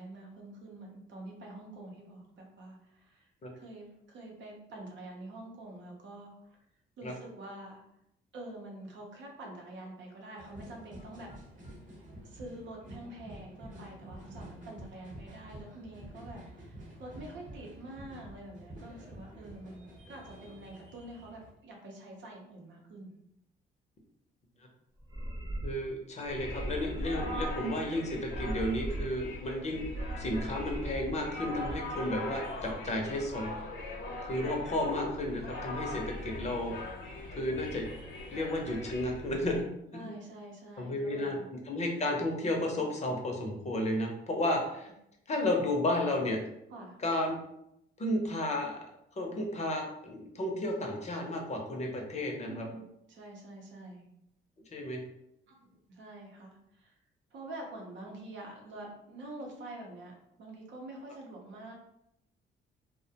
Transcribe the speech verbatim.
มาเพิ่มขึ้นเหมือนตอนที่ไปฮ่องกงที่บอกแบบว่าเคยเคยไปปั่นจักรยานที่ฮ่องกงแล้วก็รู้สึกว่าเออมันเขาแค่ปั่นจักรยานไปก็ได้เขาไม่จำเป็นต้องแบบซื้อรถแพงๆเพื่อไปแต่ว่าสามารถปั่นจักรยานไปได้แล้วเมย์ก็แบบรถไม่ค่อยติดมากอะไรแบบนี้ก็รู้สึกว่าเออมันก็อาจจะเป็นแรงกระตุ้นให้เขาแบบอยากไปใช้จ่ายอย่างอื่นมากขึ้นคือใช่เลยครับแล้วเนี่ยแล้วผมว่ายิ่งเศรษฐกิจเดี๋ยวนี้คือมันยิ่งสินค้ามันแพงมากขึ้นทำให้คนแบบว่าจับจ่ายใช้สอยคือรอบคอบมากขึ้นนะครับทำให้เศรษฐกิจเราคือน่าจะเรียกว่าหยุดชะงักนะใช่ใช่ใช่ทำให้ไม่น่าทำให้การท่องเที่ยวก็ซบเซาพอสมควรเลยนะเพราะว่าถ้าเราดูบ้านเราเนี่ยค่ะการพึ่งพาเอ่อพึ่งพาท่องเที่ยวต่างชาติมากกว่าคนในประเทศนะครับใช่ใช่ใช่ใช่ไหมใช่ค่ะ เพราะแบบเหมือนบางทีอะแบบนั่งรถไฟแบบเนี้ยบางทีก็ไม่ค่อยสะดวกมาก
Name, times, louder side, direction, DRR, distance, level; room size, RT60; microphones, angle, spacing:
voice 1, 0.0-6.6 7.0-7.8 8.3-11.3 12.2-23.2 39.9-41.5 44.8-44.9 46.7-47.0 52.4-54.1 55.5-55.6 55.9-57.0 57.3-61.7, right 1 dB, 70° right, 0 dB, 0.7 m, -47 dB
sound 1, 10.4-21.5, right 1 dB, 40° right, 0.9 m, -49 dB
sound 2, 25.0-25.9 26.2-27.6 28.2-29.3 29.7-31.2 31.4-31.8, right 1 dB, 20° right, 0.6 m, -38 dB
voice 2, 25.6-29.8 30.2-33.5 34.2-36.8 37.3-37.9 38.3-39.7 40.0-40.1 40.8-41.4 41.7-44.9 45.3-46.4 47.0-47.3 48.0-48.8 49.2-52.6 54.7-55.0, left 1 dB, 35° left, 1 dB, 0.6 m, -32 dB
sound 3, 26.3-39.6, left 2 dB, 70° left, 0.8 m, -41 dB
2.3 x 2.1 x 2.8 m, 0.81 s
cardioid pair, 90°, 20 cm